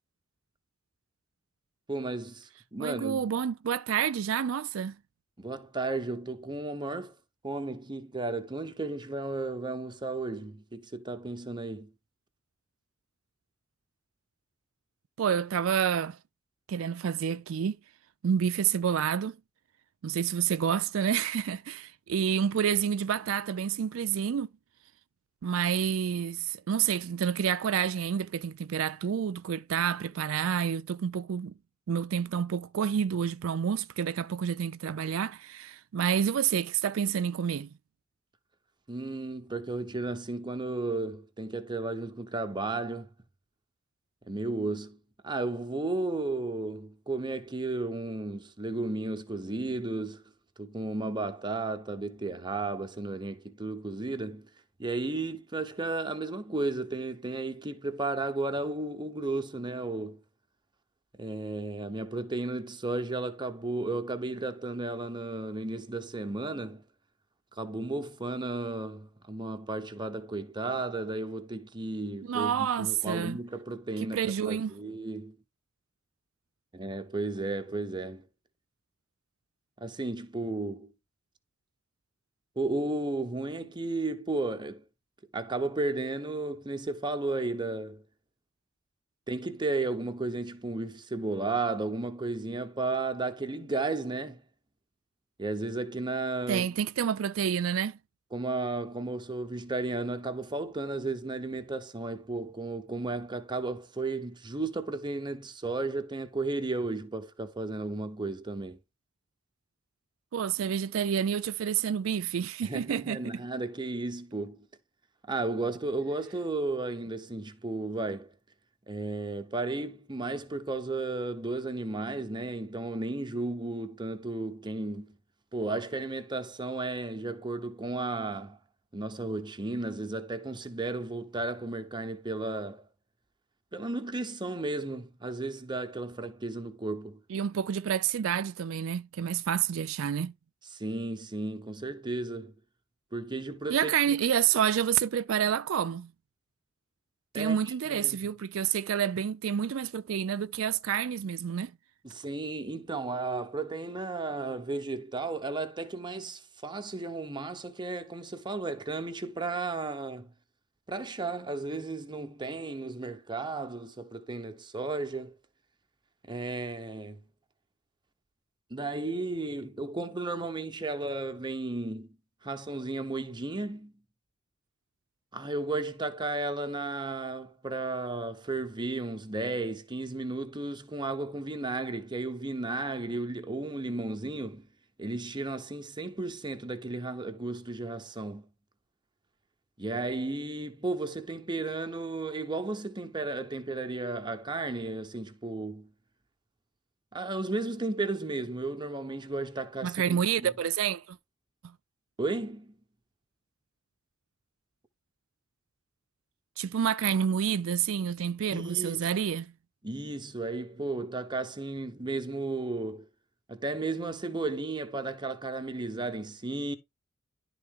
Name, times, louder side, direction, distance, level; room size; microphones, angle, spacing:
voice 1, 1.9-3.3 5.4-7.1 7.4-11.9 38.9-43.1 44.3-45.0 45.2-50.2 50.6-54.5 54.8-60.2 61.2-66.8 67.6-75.3 76.7-78.2 79.8-80.9 82.6-84.8 85.3-88.0 89.3-94.4 95.4-96.7 98.3-108.8 112.6-114.7 115.3-118.3 118.9-125.1 125.5-128.6 128.9-132.9 133.7-137.2 140.7-142.5 143.1-144.2 147.3-148.2 152.0-160.3 160.9-165.3 166.2-167.2 168.7-172.1 172.4-173.9 175.3-184.7 185.0-188.5 189.8-195.9 197.1-200.5 202.2-202.7 208.5-209.1 209.8-213.1 213.5-216.8, right 2 dB, 25° right, 0.9 m, -34 dB
voice 2, 2.8-5.0 15.2-16.2 16.7-17.8 18.2-19.4 20.0-24.5 25.4-31.5 31.9-37.7 72.3-73.4 74.1-74.7 96.5-98.0 110.3-113.2 137.3-140.3 143.7-146.1 147.3-151.7 199.8-201.2 206.6-209.5, right 8 dB, 85° right, 0.4 m, -28 dB
11.0 x 3.7 x 3.6 m
head